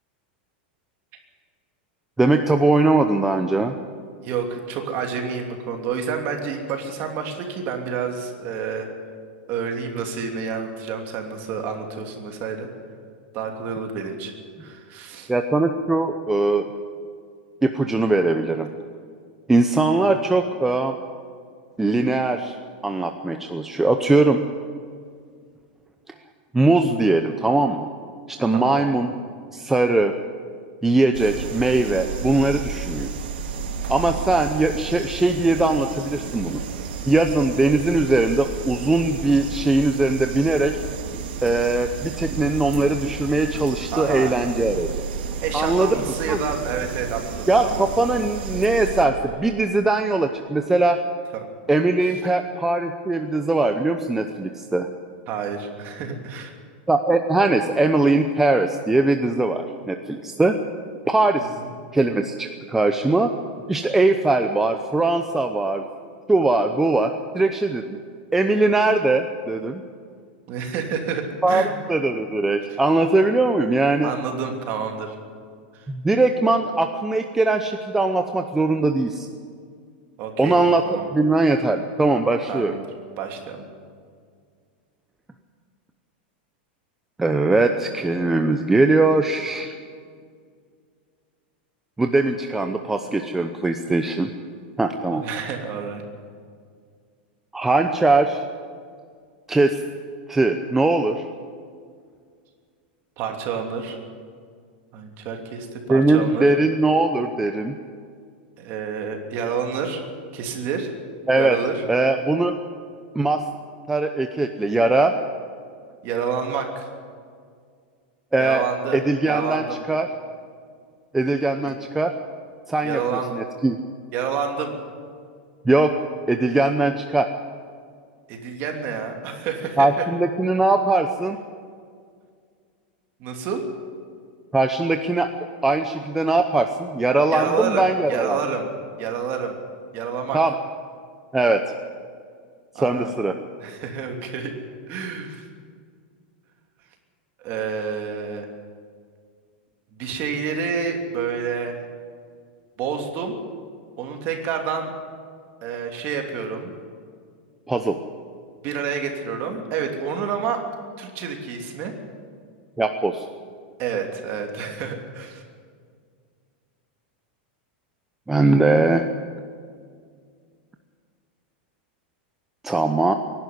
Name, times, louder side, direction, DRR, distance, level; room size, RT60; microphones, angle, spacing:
voice 1, 2.2-3.7 15.3-16.7 17.6-18.7 19.5-20.9 21.8-22.6 22.8-24.4 26.5-27.9 28.3-29.1 29.5-30.1 30.8-33.1 33.9-36.6 37.1-40.7 41.4-44.9 45.5-46.4 47.5-51.0 51.7-54.9 56.9-60.6 61.1-61.5 61.9-63.3 63.7-65.8 66.3-68.0 68.3-69.8 71.4-74.1 75.9-79.3 80.4-82.7 87.2-89.7 92.0-94.3 94.8-95.2 97.5-98.4 99.5-99.8 100.3-101.2 105.9-107.8 111.3-111.6 111.9-112.6 113.1-113.4 113.9-115.1 118.3-118.6 118.9-120.1 121.1-122.1 122.7-123.0 123.3-123.8 125.6-126.0 126.3-127.3 129.8-131.4 134.5-135.3 135.6-138.4 140.3-140.5 141.3-141.6 142.8-143.4 157.7-158.0 162.8-163.2 168.3-169.1 172.6-173.1, right 2 dB, 5° right, 5 dB, 0.7 m, -20 dB
voice 2, 4.2-8.9 9.5-12.7 13.3-14.3 14.6-15.3 28.5-28.9 43.9-44.4 45.4-47.9 51.3-51.5 52.0-52.2 55.3-56.5 61.4-61.7 70.5-71.7 74.0-75.2 75.7-75.9 80.2-80.5 80.9-81.1 82.5-82.8 83.2-83.7 95.1-96.0 103.2-104.0 104.9-106.5 108.6-110.0 110.3-110.9 111.4-111.8 116.0-116.9 118.4-119.8 121.6-121.7 122.8-123.4 124.1-124.8 128.3-130.0 133.2-133.6 137.3-138.7 139.0-139.6 139.9-140.4 142.7-143.1 143.6-144.5 144.9-145.4 147.4-148.5 149.9-151.8 152.8-153.4 154.0-154.9 155.6-156.7 158.6-160.6 161.0-161.9 163.8-165.4, right 6 dB, 35° right, 3 dB, 3.0 m, -29 dB
sound 1, 31.1-49.1, right 5 dB, 70° right, 2.4 m, -32 dB
23.5 x 11.5 x 9.6 m, 2.1 s
supercardioid pair, 155°, 6 cm